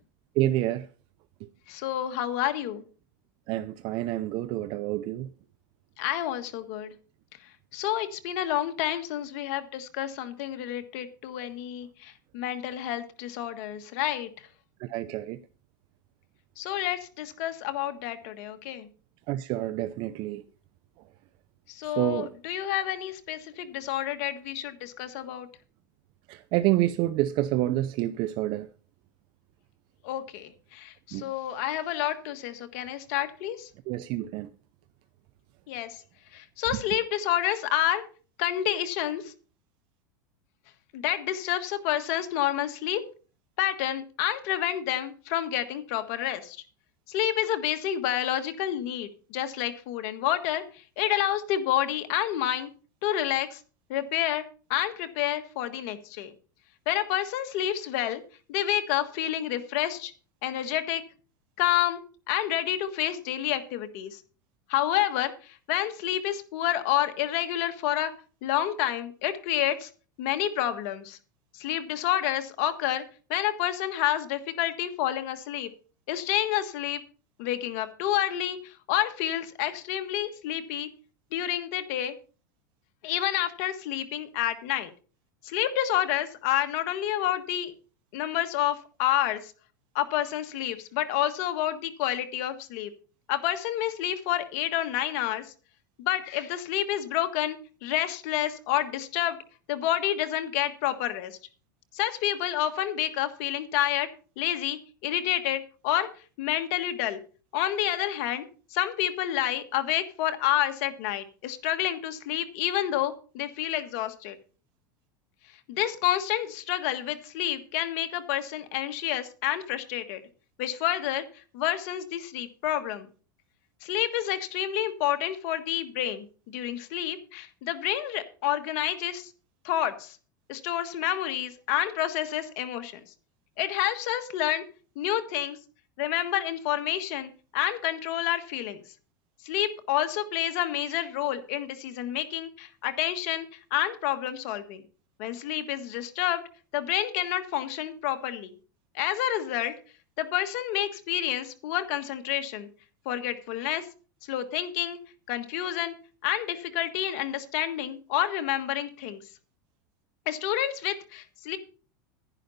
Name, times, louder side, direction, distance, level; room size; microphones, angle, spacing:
voice 1, 0.4-0.9 1.4-1.5 3.5-5.3 14.8-15.4 19.3-20.4 21.8-22.3 26.3-28.7 31.1-31.3 33.9-34.5, right 15 dB, 50° right, 0.6 m, -28 dB
voice 2, 1.7-2.8 6.0-6.9 7.7-14.3 16.6-18.9 21.7-25.5 30.0-33.7 35.7-36.0 36.3-38.0 38.4-39.3 40.9-43.0 43.6-46.6 47.1-52.7 53.0-53.6 53.9-54.4 54.7-56.3 56.8-58.2 58.5-60.1 60.4-61.0 61.6-62.0 62.3-64.2 64.7-68.1 68.4-69.9 70.2-71.2 71.5-73.0 73.3-75.7 76.1-77.0 77.4-80.9 81.3-82.1 83.0-84.9 85.4-87.7 88.1-89.5 89.9-92.9 93.3-95.5 96.0-99.4 99.7-101.4 101.9-104.1 104.4-106.1 106.4-107.2 107.5-108.4 108.7-114.3 115.7-120.2 120.6-121.2 121.5-123.1 123.8-129.3 129.6-130.2 130.5-132.9 133.6-134.6 134.9-135.6 136.0-138.8 139.4-144.8 145.2-146.4 146.7-148.5 148.9-149.7 150.2-152.7 153.0-153.9 154.3-155.0 155.3-155.9 156.2-159.2 160.2-161.6, left 12 dB, 60° left, 1.6 m, -29 dB
11.0 x 11.0 x 4.2 m
supercardioid pair, 125°, 11 cm